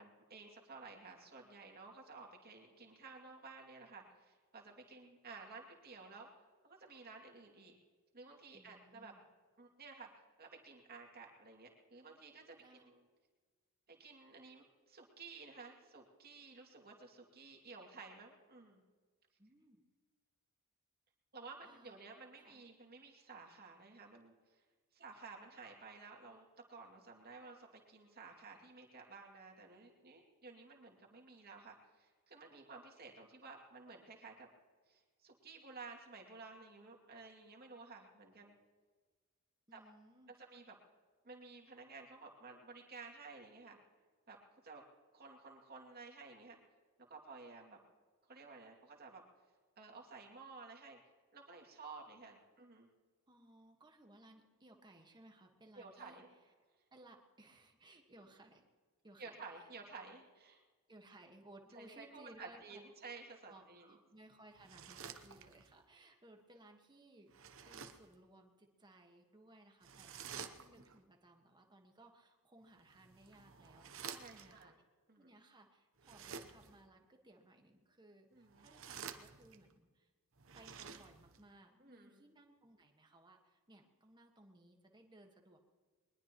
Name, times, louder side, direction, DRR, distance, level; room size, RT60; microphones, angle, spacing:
voice 1, 0.0-6.3 6.6-7.7 8.1-9.1 9.6-13.0 13.9-18.8 21.3-24.6 24.9-34.5 34.9-38.6 39.7-39.8 40.3-40.7 41.2-43.8 44.3-44.4 44.6-44.8 45.1-46.6 47.1-47.8 48.3-49.2 49.8-51.0 51.3-52.9 55.8-56.3 59.2-60.6 61.7-64.0 74.1-74.8 75.1-75.3 78.3-78.7 81.8-82.2, right 4 dB, 45° right, 0 dB, 2.6 m, -54 dB
voice 2, 8.5-9.2 12.6-12.9 19.4-19.8 21.6-22.0 22.3-22.6 39.7-40.4 53.3-56.2 56.9-58.6 59.0-59.7 60.9-62.8 63.5-67.3 67.6-73.9 74.2-74.7 75.2-80.1 80.5-85.6, right 1 dB, 20° right, 3 dB, 1.5 m, -62 dB
sound 1, 64.5-65.8 67.3-68.1 69.8-71.0 72.8-74.6 76.0-76.8 78.4-79.7 80.4-81.4, right 7 dB, 65° right, 0.9 m, -51 dB
22.0 x 20.5 x 3.1 m, 1.4 s
head